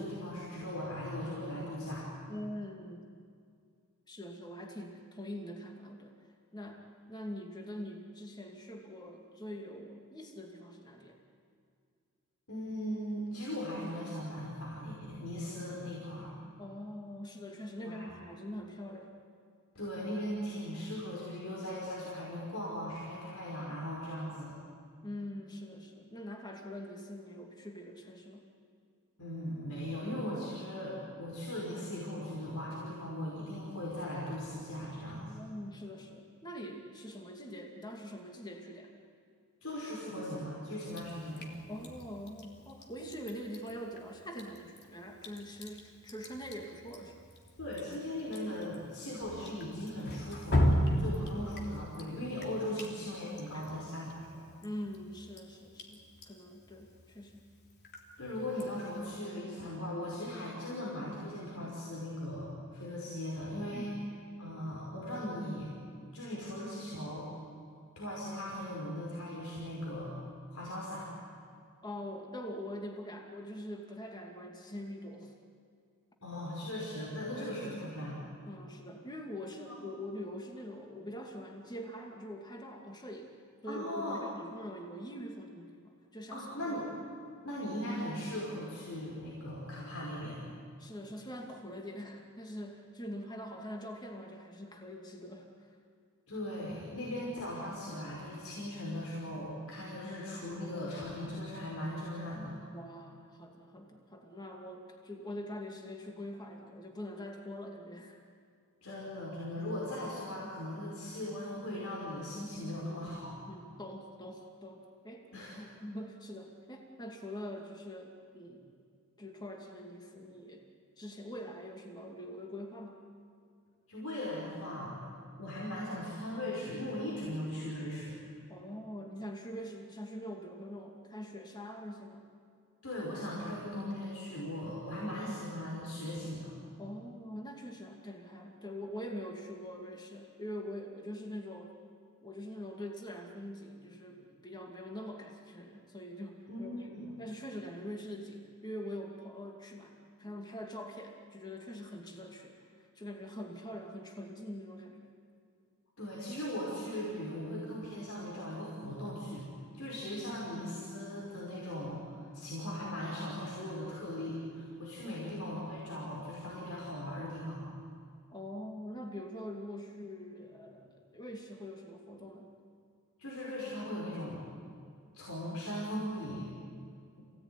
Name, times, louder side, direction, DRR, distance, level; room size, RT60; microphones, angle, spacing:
voice 1, 0.0-2.1 12.5-16.3 17.8-18.2 19.8-24.6 29.2-35.3 39.6-41.5 47.6-50.7 51.0-54.4 58.2-63.9 64.4-65.7 66.1-67.3 68.0-70.1 70.5-71.1 76.2-78.2 79.7-79.8 83.7-84.2 86.3-86.9 87.4-90.4 96.3-102.6 108.8-113.4 115.3-115.6 123.9-125.0 125.4-128.2 132.8-136.5 146.5-147.1 156.0-159.5 159.7-167.6 173.2-174.4 175.1-176.5, left 1 dB, 75° left, -5 dB, 5.5 m, -39 dB
voice 2, 2.3-3.1 4.1-6.1 6.5-11.2 16.6-19.1 25.0-28.5 35.3-38.9 41.7-47.2 51.1-51.5 53.5-53.6 54.6-57.5 63.7-63.8 71.8-75.3 78.4-83.3 83.6-86.5 90.8-95.7 102.7-108.2 113.5-115.2 115.6-118.7 119.2-120.6 121.0-123.0 128.5-132.2 136.8-141.7 142.2-155.1 165.0-165.5 168.3-172.5, equal, 20° left, 1 dB, 2.5 m, -44 dB
Drip, 40.9-59.2, equal, 50° left, 3.3 m, -38 dB
27.5 x 17.5 x 9.8 m, 2.2 s
head